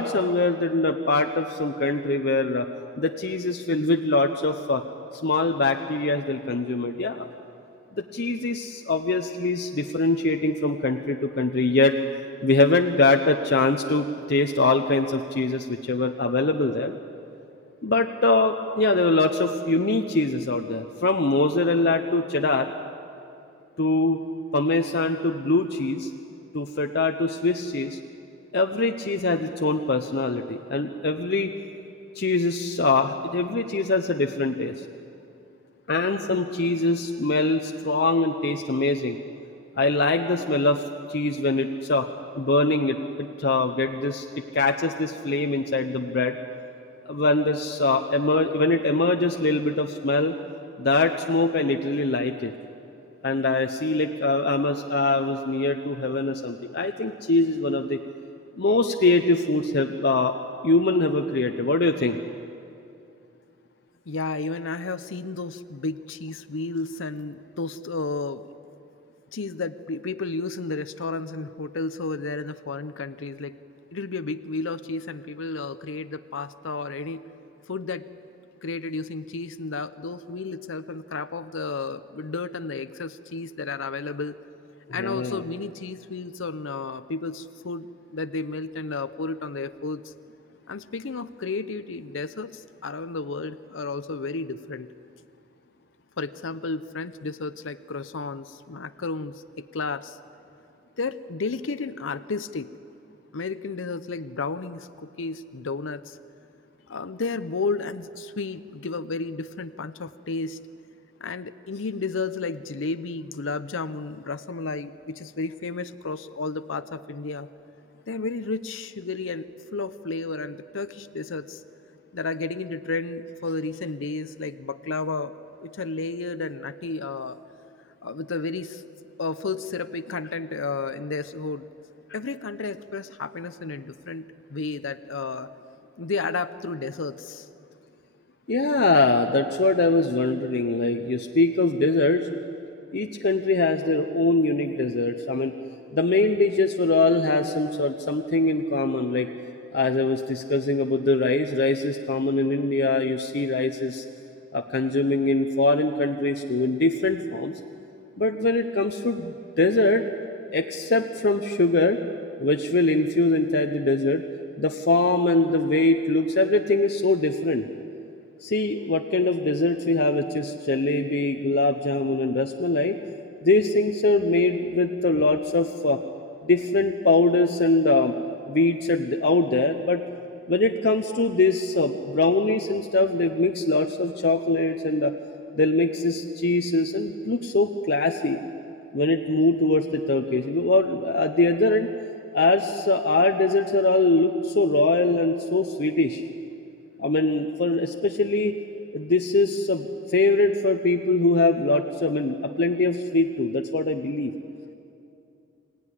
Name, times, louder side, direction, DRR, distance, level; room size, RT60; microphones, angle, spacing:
voice 1, 0.0-2.6 3.0-4.8 5.2-7.3 8.0-11.9 12.4-16.9 17.8-22.7 23.8-24.2 24.5-26.1 26.5-28.0 28.5-31.5 32.2-34.8 35.9-39.2 39.8-40.8 41.1-42.1 42.3-44.3 44.5-46.4 47.1-50.3 50.8-52.5 53.2-58.0 58.6-60.4 60.6-62.2 85.0-85.4 138.5-142.3 142.9-145.5 145.9-149.3 149.7-154.0 154.5-157.5 158.2-160.0 160.5-162.0 162.4-164.2 164.6-167.7 168.4-172.9 173.4-176.0 176.4-178.1 178.5-180.0 180.5-185.1 185.6-188.4 188.9-191.9 192.3-196.2 197.0-198.5 198.9-204.3, left 2 dB, 55° left, 5 dB, 0.8 m, -22 dB
voice 2, 64.1-68.5 69.3-73.6 73.9-77.2 77.7-78.0 78.6-84.4 84.9-90.1 90.7-94.9 96.2-100.2 101.0-102.7 103.3-106.2 106.9-110.6 111.2-117.5 118.1-121.6 122.1-125.3 125.6-127.4 128.0-128.8 129.2-131.7 132.1-135.5 136.0-137.5, left 3 dB, 85° left, 12 dB, 0.7 m, -32 dB
25.5 x 17.0 x 10.0 m, 2.6 s
head